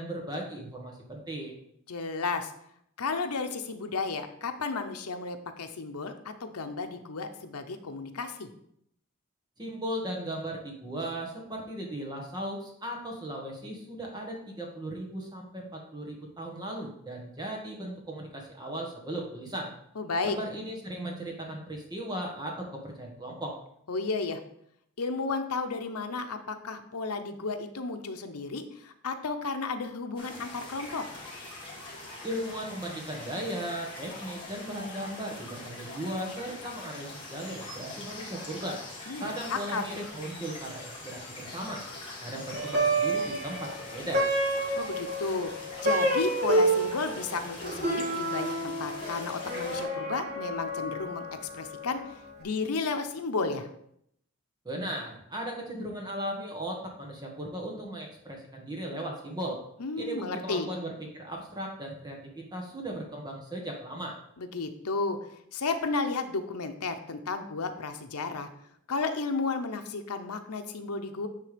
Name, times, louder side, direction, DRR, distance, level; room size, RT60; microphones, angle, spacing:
voice 1, 0.0-1.5 9.6-19.7 20.2-23.5 32.2-38.8 39.2-41.8 42.2-44.3 54.6-59.6 60.0-64.2, right 1 dB, 20° right, 0 dB, 1.4 m, -37 dB
voice 2, 1.9-2.5 3.0-8.5 19.9-20.4 23.9-24.4 25.0-31.0 39.1-39.8 44.7-45.5 45.8-53.7 59.8-60.7 64.4-65.2 65.5-68.5 68.9-71.3, left 4 dB, 90° left, 7 dB, 0.8 m, -33 dB
sound 1, 30.2-49.8, left 2 dB, 25° left, 2.0 m, -43 dB
Plucked string instrument, 42.5-52.0, right 1 dB, 45° right, 1.6 m, -29 dB
9.6 x 3.5 x 5.1 m, 0.73 s
head